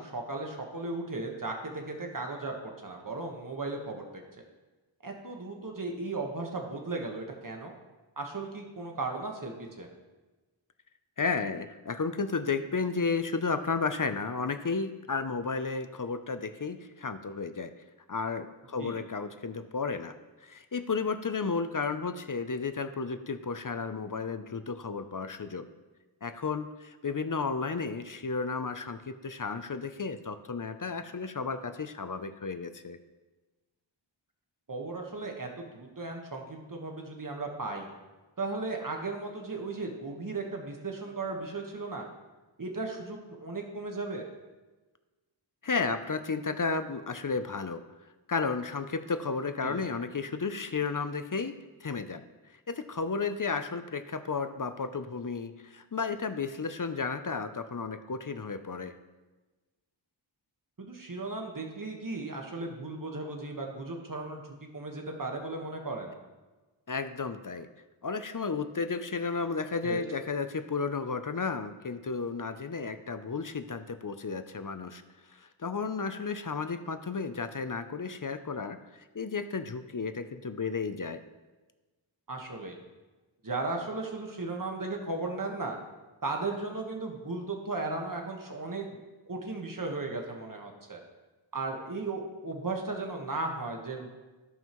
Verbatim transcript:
সকালে সকলে উঠে চা খেতে খেতে কাগজ আর পড়ছে না, বরং মোবাইলে খবর দেখছে। এত দ্রুত যে এই অভ্যাসটা বদলে গেল, এটা কেন? আসল কি কোনো কারণ আছে এর পিছে? হ্যাঁ, এখন কিন্তু দেখবেন যে শুধু আপনার বাসায় না, অনেকেই আর মোবাইলে খবরটা দেখেই শান্ত হয়ে যায়। আর জি। খবরের কাগজ কিন্তু পড়ে না। এই পরিবর্তনের মূল কারণ হচ্ছে ডিজিটাল প্রযুক্তির প্রসার আর মোবাইলের দ্রুত খবর পাওয়ার সুযোগ। এখন বিভিন্ন অনলাইনে শিরোনাম আর সংক্ষিপ্ত সারাংশ দেখে তথ্য নেওয়াটা আসলে সবার কাছেই স্বাভাবিক হয়ে গেছে। খবর আসলে এত দ্রুত এন্ড সংক্ষিপ্তভাবে যদি আমরা পাই, তাহলে আগের মতো যে ওই যে গভীর একটা বিশ্লেষণ করার বিষয় ছিল না, এটার সুযোগ কি অনেক কমে যাবে? হ্যাঁ, আপনার চিন্তাটা উম আসলে ভালো। কারণ সংক্ষিপ্ত খবরের জি। কারণে অনেকেই শুধু শিরোনাম দেখেই থেমে যান। এতে খবরের যে আসল প্রেক্ষাপট বা পটভূমি বা এটা বিশ্লেষণ জানাটা তখন অনেক কঠিন হয়ে পড়ে। শুধু শিরোনাম দেখলেই কি আসলে ভুল বোঝাবুঝি বা গুজব ছড়ানোর ঝুঁকি কমে যেতে পারে বলে মনে করেন? একদম তাই। অনেক সময় উত্তেজক শিরোনাম দেখা যায়, বেশ। দেখা যাচ্ছে পুরনো ঘটনা, কিন্তু না জেনে একটা ভুল সিদ্ধান্তে পৌঁছে যাচ্ছে মানুষ। তখন আসলে সামাজিক মাধ্যমে যাচাই না করে শেয়ার করার এই যে একটা ঝুঁকি, এটা কিন্তু বেড়েই যায়। আসলে যারা আসলে শুধু শিরোনাম দেখে খবর নেন না, তাদের জন্য কিন্তু ভুল তথ্য এড়ানো এখন স অনেক কঠিন বিষয় হয়ে গেছে মনে হচ্ছে। আর এই অ অভ্যাসটা যেন না হয় যে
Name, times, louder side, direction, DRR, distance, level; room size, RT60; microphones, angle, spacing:
voice 1, 0.0-4.2 5.0-7.7 8.2-9.9 18.8-19.0 34.7-37.9 38.4-42.1 42.6-44.2 49.6-49.9 60.8-66.1 69.8-70.0 82.3-82.8 83.4-85.8 86.2-88.9 89.3-91.0 91.5-94.1, right 3 dB, 40° right, 2 dB, 1.4 m, -36 dB
voice 2, 11.2-17.7 18.1-20.1 20.4-25.6 26.2-33.0 45.6-47.8 48.3-51.5 51.8-52.2 52.7-58.9 66.9-67.7 68.0-75.0 75.4-81.2, left 4 dB, 40° left, 10 dB, 0.6 m, -33 dB
14.5 x 5.5 x 3.0 m, 1.2 s
wide cardioid pair, 45°, 49 cm